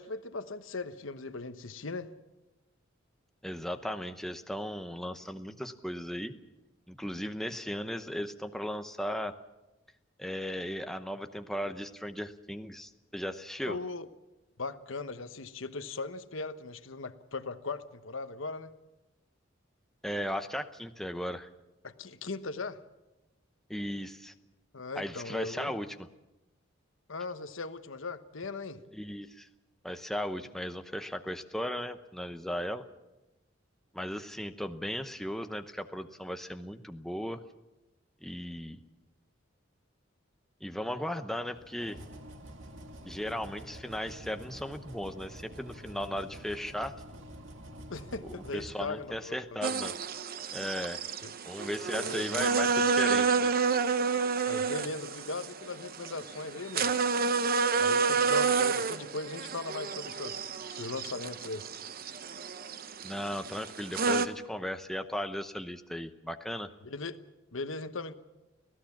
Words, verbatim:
que vai ter bastante série, filmes aí pra gente assistir, né? Exatamente, eles estão lançando muitas coisas aí. Inclusive, nesse ano, eles eles estão para lançar é, a nova temporada de Stranger Things. Você já assistiu? Ô, bacana, já assisti. Eu tô só na espera também. Acho que na- foi pra quarta temporada agora, né? É, eu acho que é a quinta agora. A qui- quinta já? Isso. Ah, Aí diz que então, vai eu ser a vou. última. Ah, vai ser a última já? Pena, hein? Isso. Vai ser a última. Aí eles vão fechar com a história, né? Finalizar ela. Mas assim, tô bem ansioso, né? Diz que a produção vai ser muito boa. E, e vamos aguardar, né? Porque geralmente os finais de série não são muito bons, né? Sempre no final, na hora de fechar, o Daí pessoal não estraga tem na próxima. acertado, não. É, vamos ver se essa aí vai, vai ser diferente, né? Mas beleza, obrigado pelas recomendações aí, meu. Aí você me dá uma olhada aqui, depois a gente fala mais sobre os os lançamentos aí. Não, tranquilo, depois a gente conversa e atualiza essa lista aí. Bacana? Bele- Beleza, então,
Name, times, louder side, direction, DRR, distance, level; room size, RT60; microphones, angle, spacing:
voice 1, 0.0-2.1 13.7-14.1 14.6-18.7 21.8-22.8 24.7-25.7 27.1-28.8 47.9-49.6 51.2-51.3 52.1-52.5 54.5-57.0 57.8-61.7 66.8-67.1 67.5-68.1, left 3 dB, 80° left, 11 dB, 1.1 m, -39 dB
voice 2, 3.4-6.3 6.9-9.3 10.2-13.8 20.0-21.5 23.7-24.3 25.0-25.9 28.9-29.5 29.8-32.9 33.9-37.4 38.2-38.8 40.6-42.0 43.0-46.9 48.5-49.9 50.5-51.0 51.4-53.5 63.0-66.7, equal, ahead, 7 dB, 0.8 m, -36 dB
sound 1, 41.5-49.5, right 1 dB, 70° right, 2.2 m, -48 dB
sound 2, 49.6-64.3, right 5 dB, 50° right, 0.9 m, -30 dB
25.5 x 16.5 x 7.2 m, 1.0 s
head